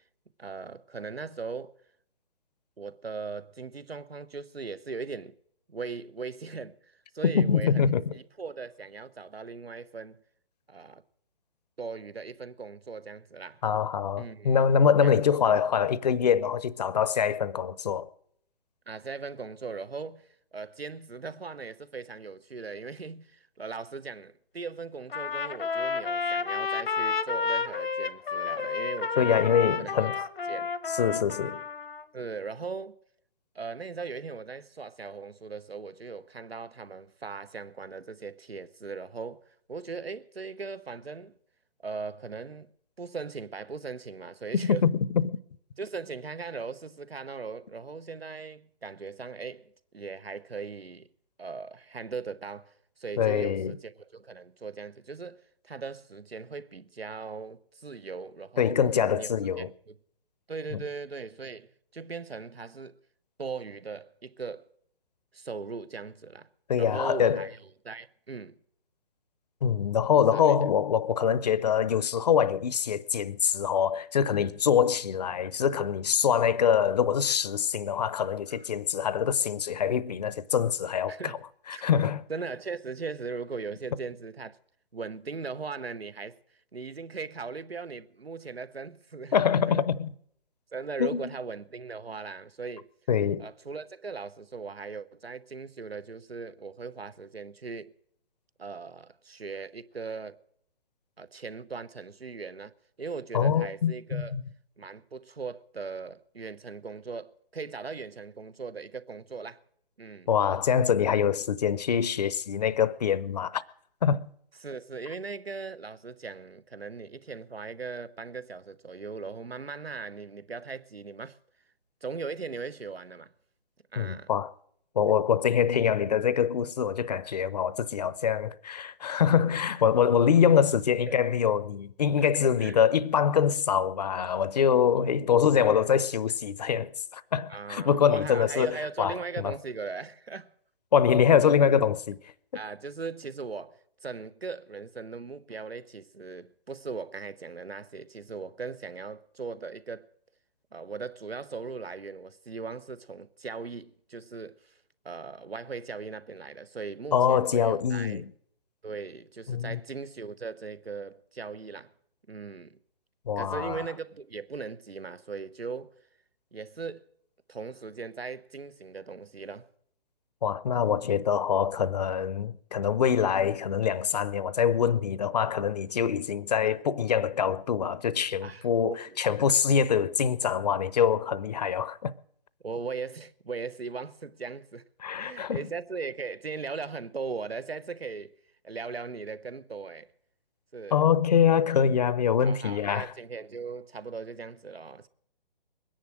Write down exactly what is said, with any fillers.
呃，可能那时候我的经济状况就是也是有一点危危险，所以我也很急迫的想要找到另外一份呃多余的一份工作这样子啦。好好，嗯，那那么那么你就花了花了一个月，然后去找到下一份工作。啊，下一份工作，然后呃兼职的话呢也是非常有趣的，因为呃老实讲，第二份工作过后我就没有想要再去做任何的兼职了的，因为我对呀、啊，因为很时间，是是是是，然后呃那你知道有一天我在刷小红书的时候，我就有看到他们发相关的这些帖子，然后我就觉得哎，这一个反正呃可能不申请白不申请嘛，所以就就申请看看，然后试试看哦，然后然后现在感觉上哎也还可以呃 handle 得到，所以就有时间我就可能做这样子，就是他的时间会比较自由，然后对更加的自由，对对对对对，所以就变成它是多余的一个收入这样子啦。对呀、啊，对，还有在嗯。嗯，然后，然后我我我可能觉得有时候啊，有一些兼职哦，就是可能你做起来，就是可能你算那个，如果是时薪的话，可能有些兼职它的这个薪水还会比那些正职还要高。真的，确实确实，如果有些兼职它稳定的话呢，你还你已经可以考虑不要你目前的正职。真的，如果它稳定的话啦，所以对呃，除了这个，老实说，我还有在进修的，就是我会花时间去。呃，学一个呃前端程序员呢，因为我觉得它也是一个蛮不错的远程工作，可以找到远程工作的一个工作啦。嗯，哇，这样子你还有时间去学习那个编码？是是，因为那个老实讲，可能你一天花一个半个小时左右，然后慢慢啊，你你不要太急，你慢，总有一天你会学完的嘛。啊、嗯，哇。我我我今天听了你的这个故事，我就感觉哇，我自己好像，我我我利用的时间应该没有你，应应该只有你的一半更少吧。我就诶，多数时间我都在休息这样子。不过你真的是哇，还有做另外一个东西过来。哇，你你还有做另外一个东西啊？就是其实我整个人生的目标呢，其实不是我刚才讲的那些，其实我更想要做的一个，呃，我的主要收入来源，我希望是从交易，就是。呃，外汇交易那边来的，所以目前哦，交易，对，就是在进修着这个交易啦，嗯，可是因为那个不也不能急嘛，所以就也是同时间在进行的东西了。哇，那我觉得哦，可能可能未来可能两三年我再问你的话，可能你就已经在不一样的高度啊，就全部全部事业都有进展，哇，你就很厉害哦。我我也是，我也希望是这样子。你下次也可以，今天聊聊很多我的，下次可以聊聊你的更多哎。是。OK 啊，可以啊，没有问题啊。今天就差不多就这样子了。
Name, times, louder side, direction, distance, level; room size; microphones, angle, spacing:
voice 1, 0.4-1.7 2.8-5.3 5.7-6.7 7.1-7.9 8.1-10.2 10.7-11.0 11.8-13.6 14.2-14.6 15.0-15.2 18.9-29.4 29.8-30.1 30.5-30.7 32.1-33.0 33.5-41.3 41.8-42.7 43.0-44.9 45.8-51.1 51.4-58.8 59.1-59.3 59.6-59.9 60.5-62.9 63.4-64.7 65.3-66.5 66.8-67.6 67.8-68.6 70.3-70.5 81.1-81.4 81.7-81.8 82.3-84.6 84.9-86.4 86.7-89.8 90.7-92.9 93.4-97.9 98.6-100.4 101.2-104.3 104.8-109.6 110.0-110.3 114.6-121.4 122.0-123.3 123.9-124.3 131.1-131.2 132.2-132.3 132.6-132.8 134.9-135.1 137.5-140.5 142.5-150.1 150.7-154.7 155.0-158.3 158.8-161.9 162.3-162.8 163.4-165.9 166.5-167.1 167.5-169.7 178.4-179.2 182.6-184.8 185.2-188.3 188.6-190.1 190.7-191.0 192.4-195.1, right 4 dB, 85° right, 1.0 m, -39 dB
voice 2, 7.2-8.1 13.6-18.1 29.2-30.2 30.9-31.6 44.5-45.3 53.2-53.7 58.6-59.7 60.7-60.8 66.7-67.5 69.6-81.4 81.7-82.2 89.3-90.1 91.0-91.3 93.1-93.5 103.3-104.4 110.3-113.6 114.0-114.3 124.0-124.5 124.9-139.5 140.9-142.2 157.1-158.3 159.5-159.8 163.3-163.8 170.4-182.1 185.0-185.7 190.9-193.1, left 8 dB, 45° left, 0.7 m, -24 dB
Trumpet, 25.1-32.0, left 5 dB, 75° left, 1.1 m, -31 dB
21.5 x 10.5 x 6.3 m
figure-of-eight pair, 140°, 30 cm